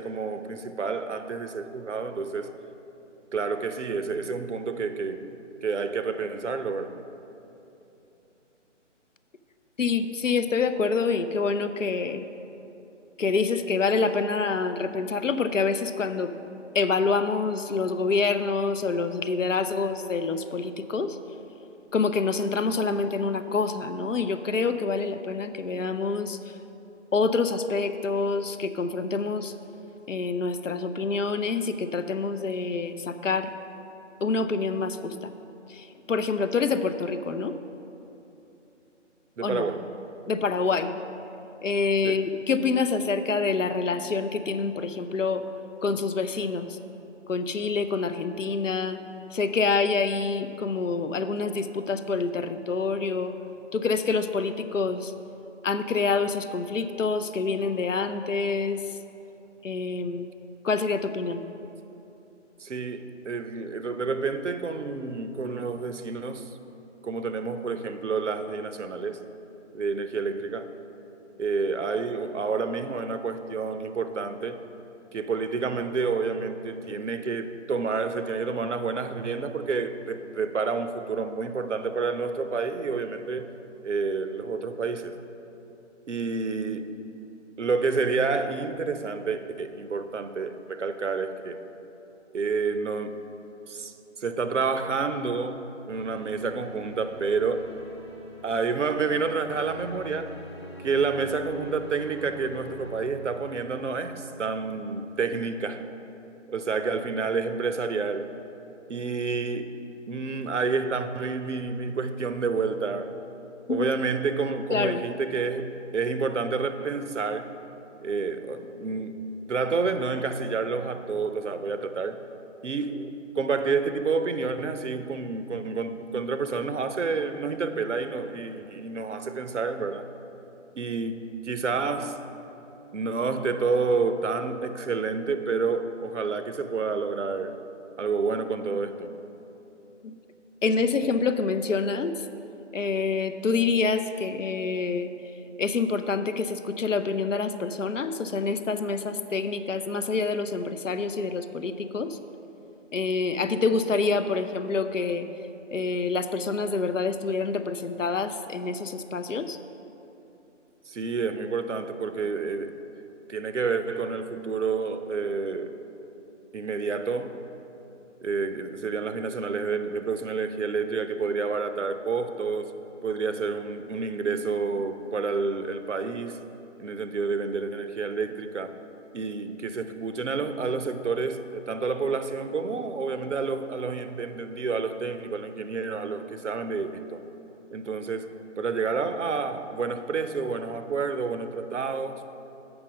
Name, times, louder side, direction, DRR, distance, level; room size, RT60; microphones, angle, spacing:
voice 1, 0.0-2.5 3.3-5.3 5.6-6.9 39.4-39.9 42.0-42.2 62.6-66.6 67.0-69.2 69.7-70.7 71.4-74.6 75.1-83.5 83.8-85.2 86.1-86.9 87.6-91.6 92.3-93.2 93.7-93.9 94.2-97.7 98.4-100.3 100.8-105.9 106.5-108.3 108.9-109.7 110.1-113.1 113.7-117.5 118.0-119.2 119.5-122.2 122.6-130.1 130.8-132.2 132.9-137.6 138.0-139.1 160.9-162.7 163.3-165.7 166.5-167.4 168.2-172.7 173.0-176.4 176.8-178.7 179.1-187.2 187.7-192.3, right 4 dB, 70° right, 10 dB, 0.6 m, -29 dB
voice 2, 9.8-12.2 13.2-16.3 16.7-21.2 21.9-26.5 27.1-29.5 30.1-33.5 34.2-35.3 35.7-37.6 39.4-39.7 40.3-40.9 41.6-45.4 45.8-46.8 47.3-49.0 49.3-53.3 53.7-55.1 55.6-58.8 59.6-60.3 60.6-61.4 113.7-113.9 114.7-115.0 140.0-140.2 140.6-142.3 142.7-145.1 145.6-152.2 152.9-155.3 155.7-159.6, left 4 dB, 80° left, 10 dB, 0.6 m, -27 dB
sound 1, 95.9-104.7, equal, 20° left, 0.5 m, -45 dB
7.8 x 5.6 x 5.6 m, 3.0 s
figure-of-eight pair, 145°, 37 cm